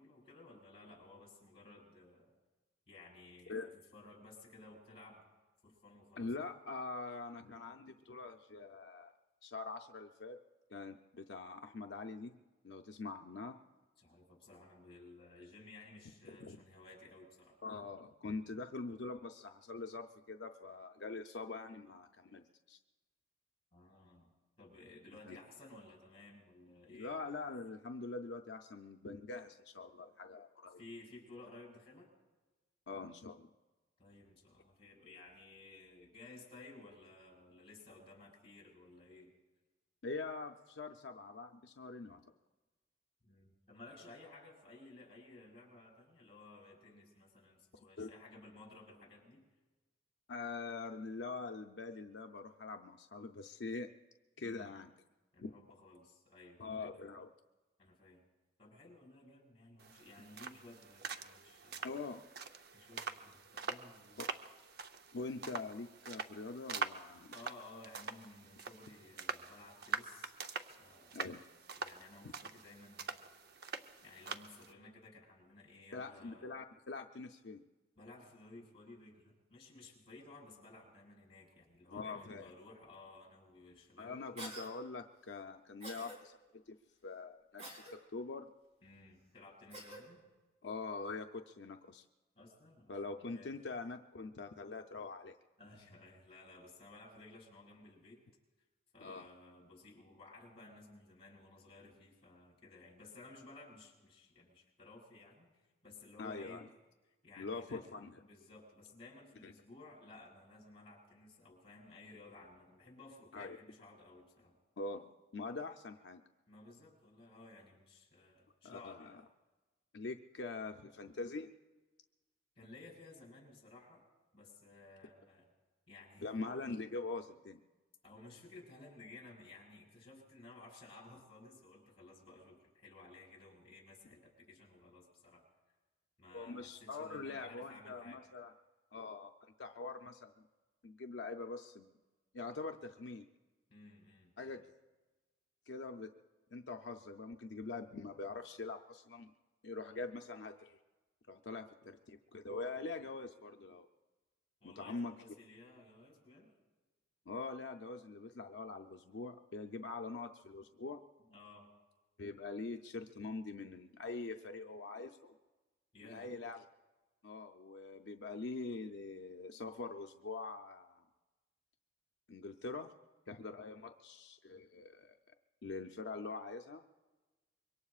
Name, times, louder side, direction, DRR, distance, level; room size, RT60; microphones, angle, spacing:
voice 1, 0.0-2.3 2.9-5.2 5.6-6.3 14.0-17.6 23.7-24.3 24.6-27.1 30.8-32.1 34.0-39.3 43.2-49.4 54.4-54.8 55.3-56.9 57.8-58.2 58.6-61.9 62.7-64.2 67.3-70.3 70.8-71.2 71.8-73.2 74.0-76.5 78.0-84.2 88.8-90.2 92.4-93.5 95.6-98.2 98.9-105.5 105.8-106.6 107.2-107.8 108.2-114.6 116.5-119.2 122.6-124.0 124.3-125.5 125.9-126.3 128.0-135.4 136.2-138.2 143.7-144.6 149.8-150.0 154.6-156.5 161.3-161.7 165.9-166.4, left 2 dB, 35° left, -2 dB, 5.1 m, -56 dB
voice 2, 6.2-9.1 9.4-10.4 10.7-12.3 12.6-13.6 16.4-16.6 17.6-22.8 25.3-25.4 26.9-30.8 32.9-33.5 40.0-42.2 48.0-48.1 50.3-53.9 54.4-54.9 55.4-55.5 56.6-57.3 61.8-62.2 64.2-64.3 65.1-67.3 71.1-71.5 75.9-77.6 81.9-82.5 84.0-86.4 86.7-86.8 87.0-88.5 90.6-92.0 92.9-95.4 99.0-99.2 106.2-106.6 107.4-108.1 109.4-109.5 113.3-113.6 114.8-116.2 118.6-119.2 119.9-121.5 126.2-127.6 136.3-138.5 138.9-139.3 139.6-140.4 140.8-141.9 142.3-143.2 144.4-144.6 145.7-146.1 146.5-149.3 149.6-150.8 151.3-153.9 154.6-155.1 157.3-161.0 162.2-165.3 166.0-166.6 167.2-171.0 172.3-172.9 173.3-175.1 175.6-176.8, left 3 dB, 80° left, 5 dB, 0.6 m, -44 dB
sound 1, 59.8-74.7, right 5 dB, 60° right, 0.7 m, -45 dB
Cough, 84.4-84.7 85.8-86.2 87.6-88.0 89.7-90.0, right 1 dB, 40° right, 3.6 m, -47 dB
25.5 x 23.0 x 2.4 m, 1.2 s
head